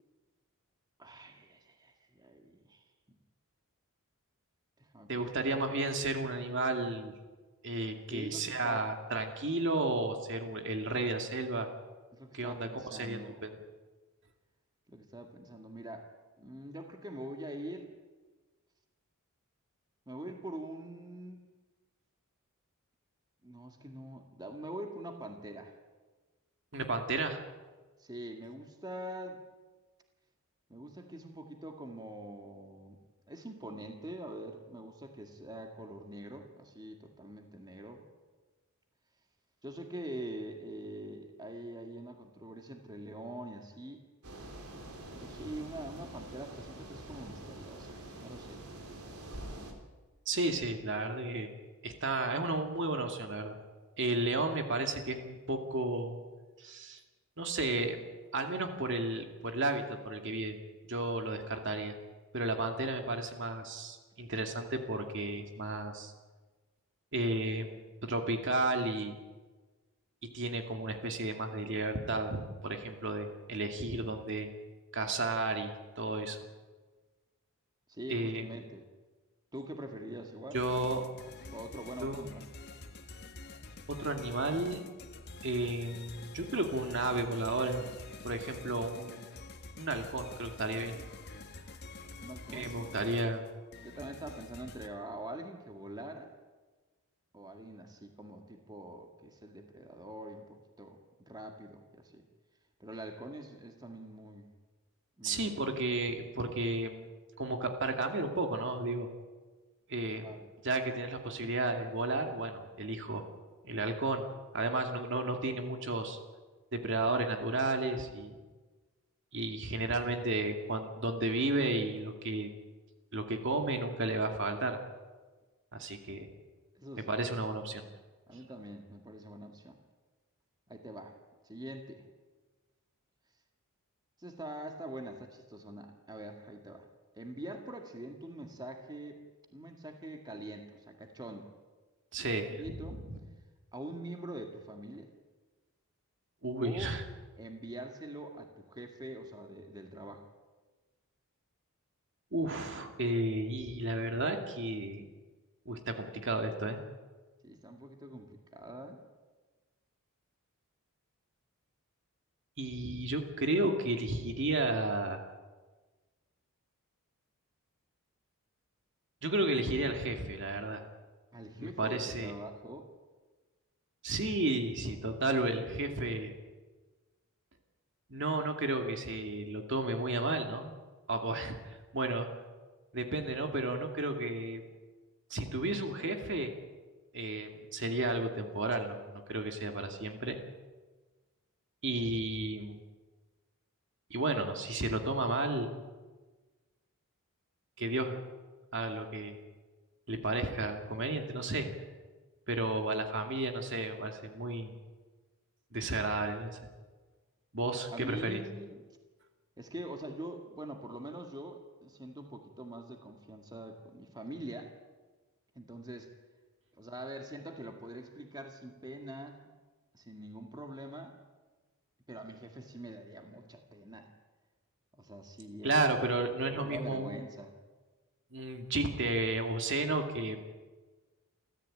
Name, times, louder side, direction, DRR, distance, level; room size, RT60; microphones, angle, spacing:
voice 1, 1.0-2.8 4.8-5.1 8.1-8.9 12.1-13.5 14.9-16.1 16.4-17.9 20.1-21.5 23.4-25.7 28.0-29.4 30.7-33.0 33.3-38.0 39.6-44.0 45.1-48.6 77.9-78.9 79.5-80.6 81.5-82.5 92.2-93.1 93.8-96.3 97.3-102.3 102.8-104.5 105.2-105.6 110.2-110.5 126.8-127.2 128.3-129.8 130.7-131.1 131.4-132.1 134.2-136.9 137.1-139.2 139.5-141.5 142.2-143.0 143.7-145.1 146.6-146.9 147.4-150.3 157.4-159.0 171.3-172.9 185.7-186.2 207.9-208.8 209.6-214.8 215.5-216.1 216.7-219.5 219.9-221.2 222.1-224.1 225.0-225.7 226.5-227.5, right 1 dB, 20° right, 4 dB, 2.0 m, -44 dB
voice 2, 5.1-7.1 7.6-11.7 12.3-13.6 26.7-27.4 50.3-51.5 51.8-53.6 54.0-56.2 56.6-57.0 57.4-58.0 58.3-60.6 60.9-61.9 62.3-66.1 67.1-69.2 70.3-74.5 74.9-76.4 78.1-78.5 80.5-81.0 82.0-82.2 83.9-84.9 85.4-87.8 88.2-89.3 89.8-91.0 92.5-93.4 105.2-107.1 107.4-109.1 109.9-110.3 110.6-113.2 113.6-114.2 114.5-116.2 116.7-118.4 119.3-122.5 123.1-124.8 125.7-126.3 127.1-127.8 142.1-142.8 143.1-143.2 146.4-147.0 152.3-155.0 155.7-156.8 162.6-165.3 169.2-170.8 171.6-172.3 174.0-176.3 178.1-180.7 181.1-182.3 182.9-184.6 185.3-186.5 187.1-190.4 191.8-192.8 194.1-195.7 197.8-198.2 198.7-199.4 200.1-201.7 202.5-204.7 205.7-206.6 207.5-208.4 225.6-227.2 228.3-230.4, right 2 dB, 55° right, 5 dB, 2.4 m, -33 dB
sound 1, 44.2-49.7, right 1 dB, 85° right, 3.9 m, -46 dB
sound 2, 80.5-94.9, left 3 dB, 50° left, 1.6 m, -48 dB
28.0 x 14.5 x 8.9 m, 1.3 s
head